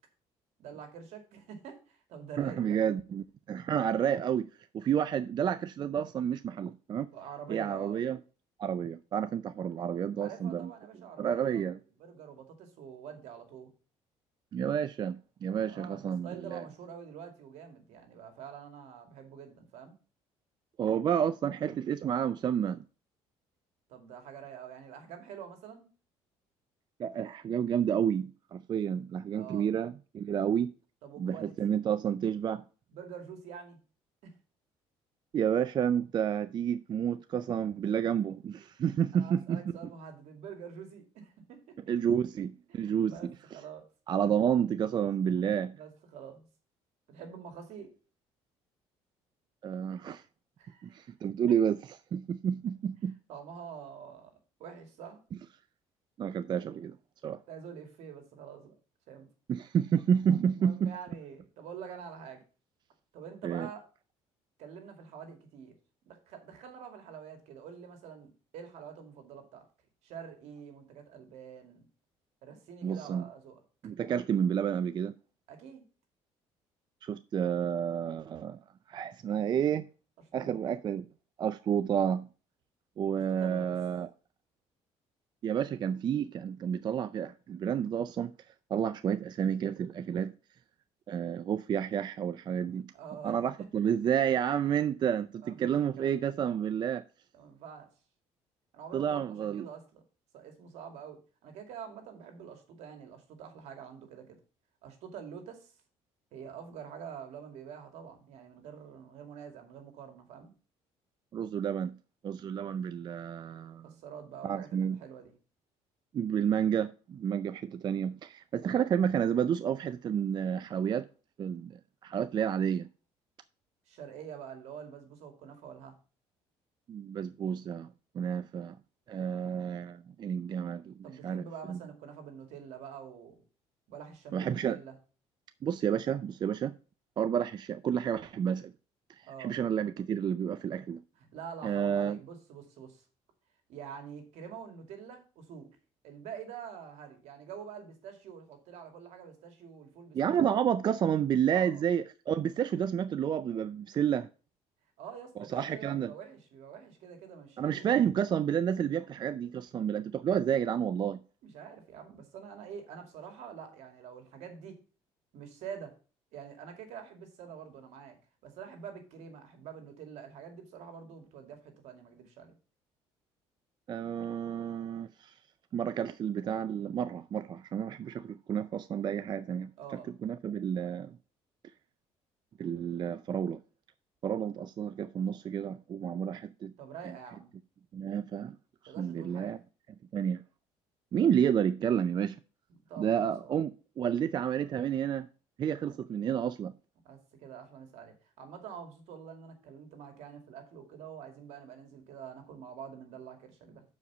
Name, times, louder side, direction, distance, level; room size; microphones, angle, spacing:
voice 1, 0.6-2.8 7.1-8.0 10.2-11.7 12.0-13.7 15.7-19.9 23.9-25.9 29.3-29.7 31.0-31.5 32.9-33.8 34.2-34.3 39.1-41.7 42.7-43.9 45.7-46.4 47.1-47.9 50.6-51.0 53.3-54.3 54.6-55.2 57.5-58.7 59.1-59.3 60.5-62.4 63.1-63.9 64.6-65.7 66.1-69.6 70.0-71.9 72.4-73.6 75.5-75.8 80.4-80.7 83.4-83.8 92.9-93.7 95.4-96.3 97.3-97.9 98.7-100.0 100.3-104.4 104.8-105.7 106.3-110.5 113.8-115.3 118.6-118.8 123.9-125.9 131.0-133.4 133.9-134.9 139.2-139.6 141.2-143.0 143.7-145.7 146.0-150.3 151.5-151.8 155.0-158.0 161.4-164.8 165.3-165.9 166.3-168.2 168.4-172.6 179.8-180.1 186.8-187.5 188.9-189.5 192.7-193.6 195.8-195.9 197.0-203.8, right 7 dB, 75° right, 2.3 m, -46 dB
voice 2, 2.4-4.5 4.7-7.1 7.5-8.2 8.6-10.7 11.2-11.8 14.5-16.6 20.8-22.8 27.0-30.7 31.2-32.6 35.3-39.6 41.9-43.3 44.1-45.7 49.6-50.2 50.8-51.8 52.1-53.1 56.2-57.0 57.2-57.4 59.5-60.9 63.4-63.7 72.8-73.2 73.8-75.1 77.0-78.6 78.9-79.8 80.3-81.1 81.4-82.3 83.0-84.1 85.4-88.3 88.7-90.3 91.1-92.9 93.2-97.0 98.9-99.7 111.3-112.0 112.2-113.9 114.4-115.0 116.1-121.1 121.4-122.9 126.9-128.8 129.1-131.8 134.3-134.8 135.6-136.7 137.2-138.7 139.2-141.0 141.6-142.2 150.1-154.3 155.4-156.1 157.6-161.2 173.9-175.3 175.7-179.7 180.2-181.2 182.6-183.6 184.2-186.7 187.1-187.2 187.9-188.6 188.8-189.6 190.1-190.4 191.1-192.4 193.0-195.3 195.6-196.7, right 8 dB, 40° right, 0.4 m, -30 dB
6.7 x 5.0 x 6.8 m
cardioid pair, 110°, 11 cm